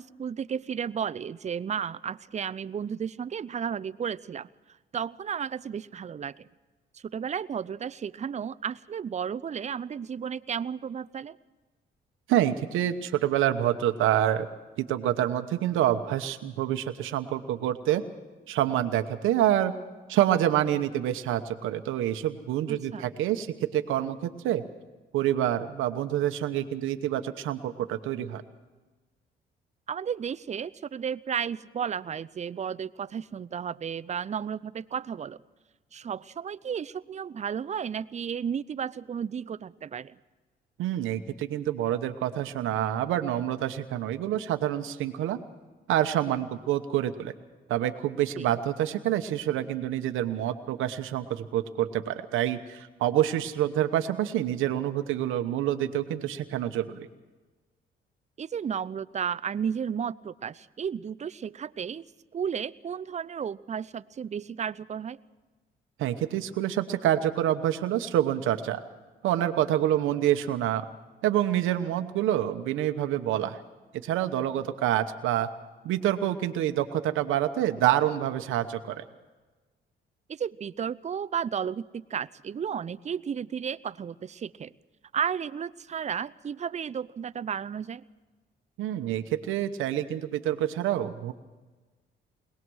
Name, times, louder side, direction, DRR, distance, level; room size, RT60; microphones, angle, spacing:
voice 1, 0.0-4.5 4.9-6.4 6.9-11.4 22.7-23.1 29.9-35.4 35.9-40.1 48.3-48.5 58.4-62.0 62.3-65.2 71.9-72.1 80.3-84.7 85.1-88.0, right 7 dB, 35° right, 16 dB, 0.6 m, -33 dB
voice 2, 12.3-14.5 14.9-18.0 18.5-19.7 20.1-23.5 23.7-24.6 25.1-28.4 40.8-45.4 45.9-47.3 47.7-57.1 66.0-68.8 69.2-70.8 71.2-73.6 74.0-75.5 75.8-79.0 88.8-91.3, right 12 dB, 90° right, 7 dB, 1.1 m, -27 dB
22.0 x 19.0 x 6.3 m, 1.2 s
cardioid pair, 90°, 20 cm